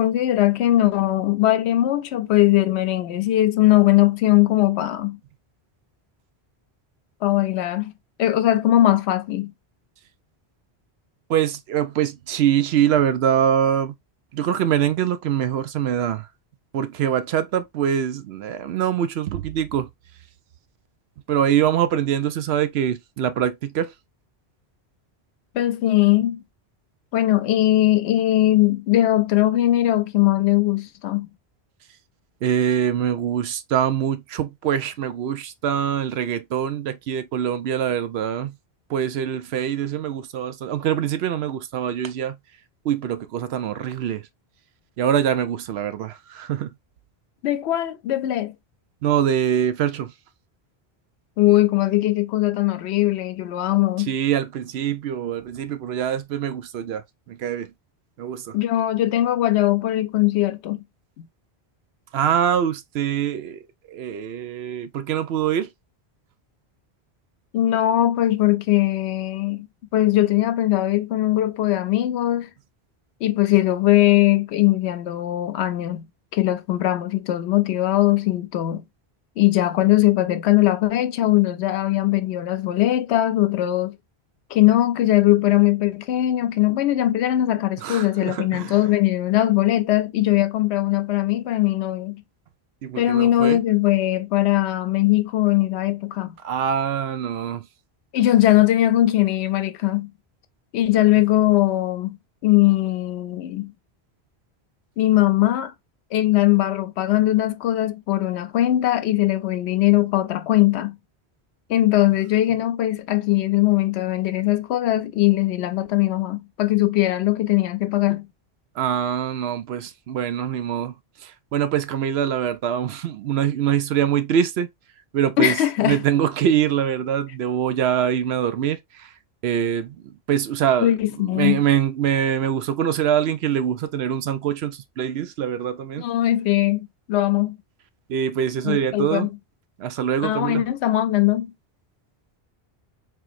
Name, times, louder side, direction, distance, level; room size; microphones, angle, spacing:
voice 1, 0.0-5.2 7.2-7.9 8.2-9.5 25.5-26.4 27.1-31.3 47.4-48.5 51.4-54.1 58.5-60.8 61.2-61.3 67.5-69.7 69.9-72.5 73.2-76.1 76.3-78.8 79.4-84.0 84.5-92.2 93.0-96.3 98.1-100.1 100.7-102.2 102.4-103.7 105.0-105.7 106.1-111.0 111.7-118.3 125.4-126.0 130.8-131.6 136.0-137.6 138.6-139.3 140.2-141.5, left 14 dB, 85° left, 0.8 m, -20 dB
voice 2, 11.3-13.9 14.3-16.3 16.7-19.9 21.3-23.9 32.4-38.5 38.9-42.4 42.8-44.2 45.0-46.7 49.0-50.1 54.1-57.0 57.3-57.7 58.2-58.6 62.1-63.6 63.9-65.7 87.8-88.8 92.8-93.6 96.4-97.7 118.8-120.9 121.2-124.7 125.1-125.6 125.8-129.1 129.4-130.0 130.3-130.9 131.2-136.0 138.1-139.3 139.8-140.6, right 9 dB, 75° right, 0.8 m, -23 dB
3.9 x 2.9 x 2.5 m
omnidirectional pair, 1.1 m